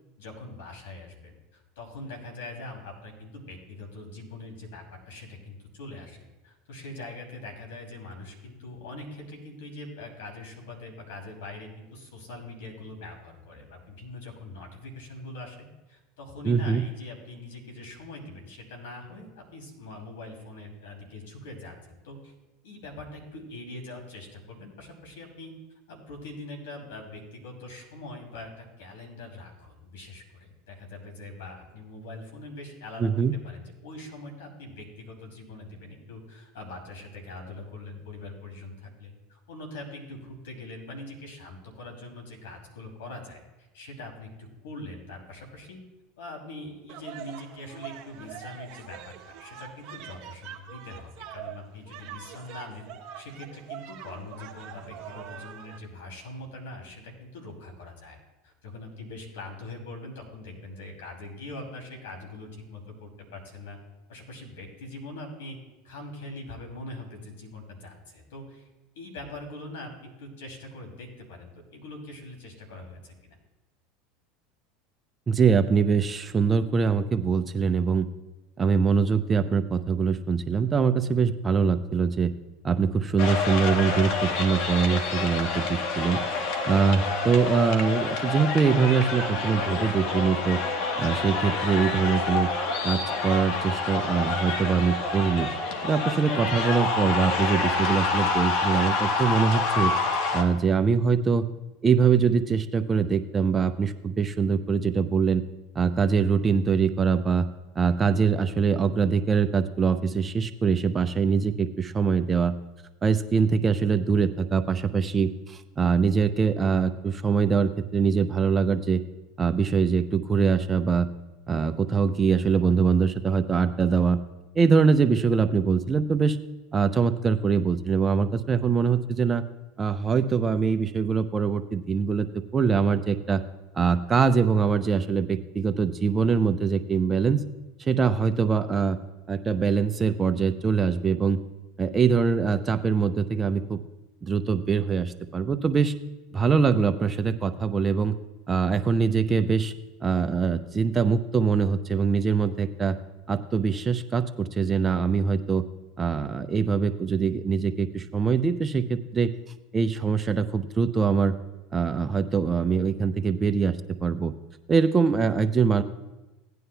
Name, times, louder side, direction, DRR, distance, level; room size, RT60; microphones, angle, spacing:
voice 1, 0.2-22.3 22.6-25.5 25.9-45.8 46.2-52.9 53.1-58.2 58.4-63.8 64.1-65.6 65.8-68.7 68.9-73.4 122.3-122.7, left 2 dB, 80° left, 2 dB, 2.8 m, -42 dB
voice 2, 16.4-16.8 33.0-33.4 75.3-78.1 78.6-82.3 82.6-86.2 86.7-90.6 91.0-92.5 92.8-95.5 95.8-99.9 100.3-101.4 101.8-105.4 105.8-107.5 107.8-112.5 113.0-119.0 119.4-121.1 121.5-124.2 124.5-126.4 126.7-129.4 129.8-132.3 132.5-133.4 133.7-137.4 137.8-139.0 139.3-141.4 141.8-143.8 144.2-145.9 146.3-148.1 148.5-149.7 150.0-153.0 153.3-155.6 156.0-159.3 159.7-161.3 161.7-164.3 164.7-165.8, right 5 dB, 25° right, 10 dB, 0.6 m, -23 dB
sound 1, 46.9-55.8, right 10 dB, 55° right, 1.3 m, -43 dB
sound 2, 83.2-100.4, left 4 dB, 60° left, 1.2 m, -27 dB
17.0 x 9.4 x 2.3 m, 1.0 s
hypercardioid pair, 95°, 0 cm